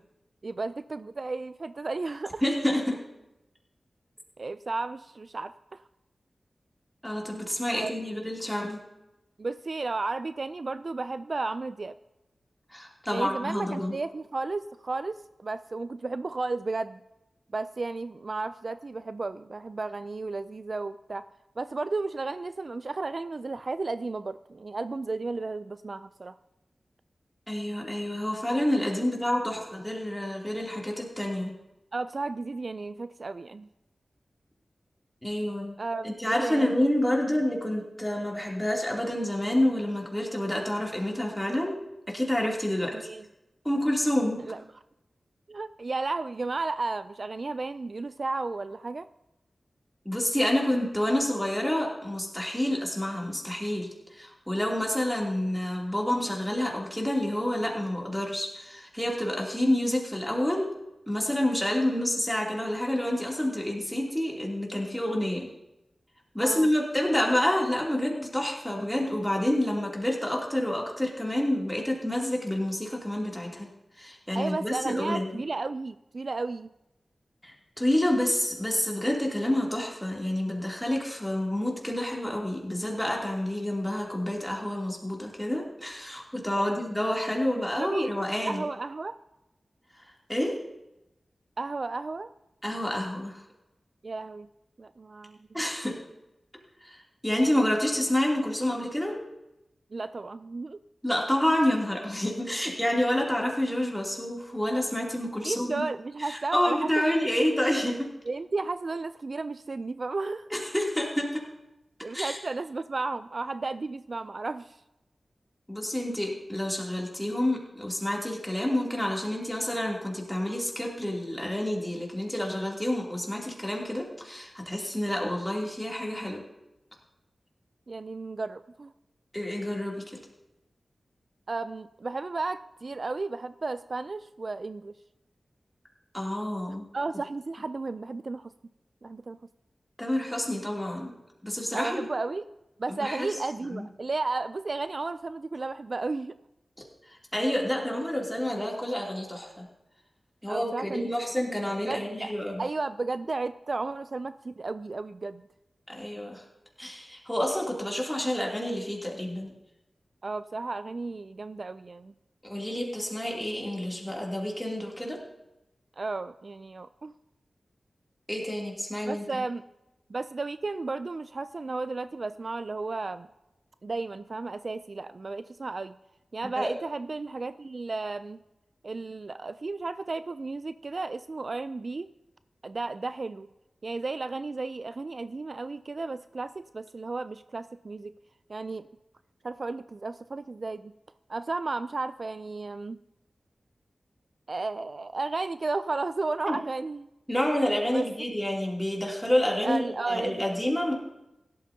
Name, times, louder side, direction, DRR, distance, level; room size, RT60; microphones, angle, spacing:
voice 1, 0.4-2.4 4.4-5.8 7.7-8.1 9.4-11.9 13.1-17.0 17.5-21.2 21.6-26.3 31.9-33.7 35.8-36.9 42.9-43.3 44.4-44.6 45.5-49.1 66.4-66.7 74.3-76.7 86.5-86.8 87.6-88.1 88.5-89.2 91.6-92.3 94.0-94.5 94.8-95.4 99.9-100.8 105.4-107.3 108.3-110.5 112.0-114.8 127.9-128.9 131.5-134.9 136.9-138.5 139.0-139.4 141.7-142.5 142.8-146.4 150.5-151.2 151.9-152.3 152.6-155.5 160.2-162.1 166.0-167.1 169.1-169.6 170.1-173.3 173.8-175.9 176.3-178.4 178.8-182.1 182.6-183.5 183.8-188.1 188.5-188.9 189.4-190.9 191.3-193.0 194.5-197.1 197.9-198.3 199.6-200.6, right 3 dB, 55° right, 13 dB, 0.3 m, -33 dB
voice 2, 2.4-3.0 7.0-8.8 12.7-13.9 27.5-31.5 35.2-35.8 36.0-41.8 42.1-42.9 43.6-44.4 50.0-60.7 61.1-65.5 66.3-73.7 74.0-75.4 77.4-88.6 90.0-90.1 90.3-90.6 92.6-93.4 95.5-96.0 96.8-99.2 101.0-105.8 106.2-108.1 110.5-111.5 112.1-112.4 115.7-126.4 129.3-130.2 136.1-136.9 140.0-141.1 141.4-142.0 142.9-143.3 143.7-143.9 147.1-149.7 150.4-152.6 155.9-156.4 156.8-159.5 162.4-165.2 168.3-169.4 176.4-176.7 196.5-196.6 197.3-200.9, left 1 dB, 5° left, -2 dB, 2.8 m, -28 dB
16.5 x 12.0 x 2.8 m, 0.94 s
wide cardioid pair, 65°, 0 cm